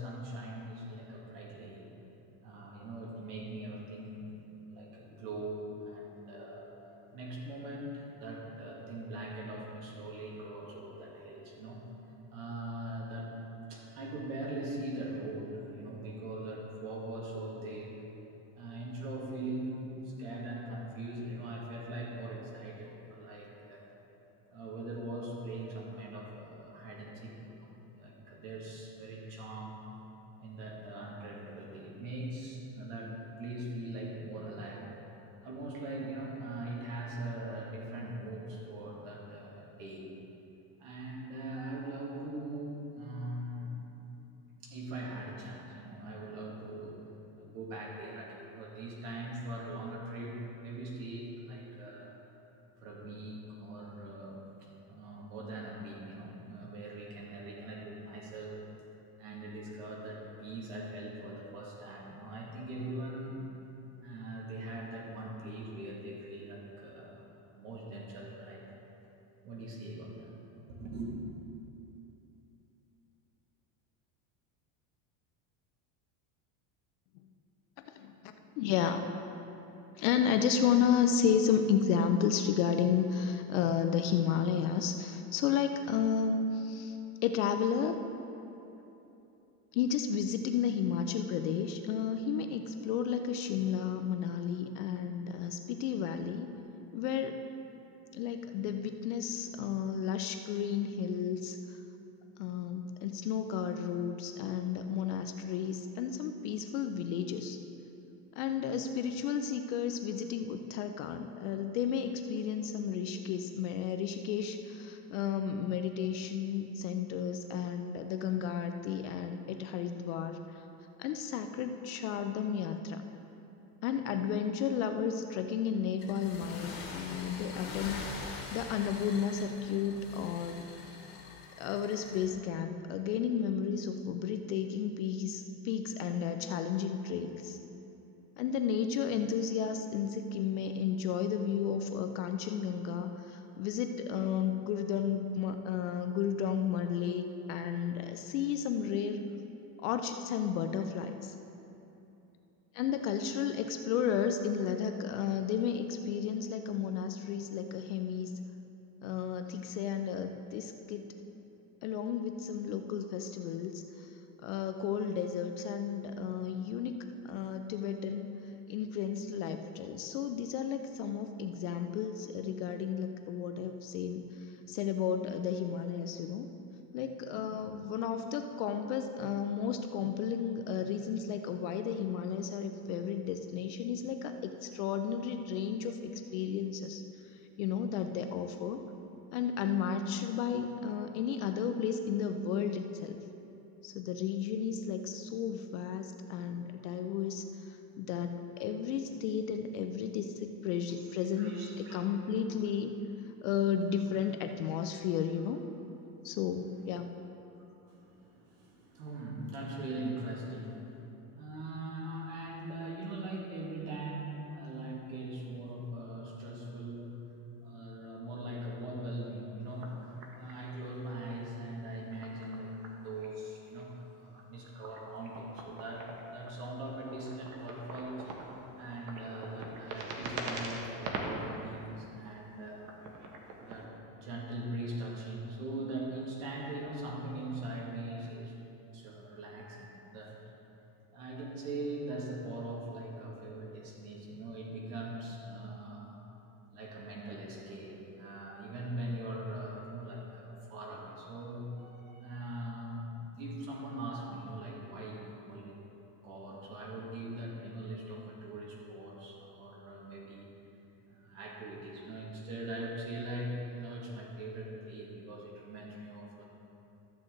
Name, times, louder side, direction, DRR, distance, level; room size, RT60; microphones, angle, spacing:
voice 1, 0.0-1.9 2.4-4.3 4.7-6.7 7.1-11.8 12.3-13.3 13.7-18.0 18.5-23.9 24.5-27.7 28.0-29.8 30.4-34.9 35.4-40.1 40.8-43.8 44.6-47.0 47.4-52.2 52.8-58.6 59.2-63.4 64.0-67.2 67.6-68.6 69.4-70.3 70.7-71.1 200.9-202.0 207.8-211.0 211.3-217.1 217.6-219.9 220.3-228.3 228.8-233.0 233.6-240.4 241.1-246.2 246.7-255.7 256.2-260.5 261.1-266.4, right 1 dB, 65° right, -2 dB, 2.2 m, -41 dB
voice 2, 77.9-79.1 80.0-88.0 89.7-96.5 96.9-97.3 98.1-101.6 102.4-107.6 108.4-120.6 121.0-123.0 123.8-130.7 131.6-137.6 138.4-147.2 147.5-149.2 149.8-151.3 152.7-158.3 159.0-161.1 161.8-164.1 164.4-166.9 167.3-168.3 168.7-176.5 176.9-187.0 187.6-188.8 189.3-193.2 193.8-197.4 198.0-202.9 203.4-205.6 206.2-207.1, left 8 dB, 60° left, 7 dB, 0.5 m, -33 dB
sound 1, 126.0-132.3, left 3 dB, 40° left, 1.9 m, -44 dB
Bats in Coldfall Wood, 219.7-221.0 221.9-223.3 223.5-231.5 232.1-233.8, right 3 dB, 85° right, 1.6 m, -43 dB
13.0 x 7.6 x 3.8 m, 3.0 s
cardioid pair, 175°, 42 cm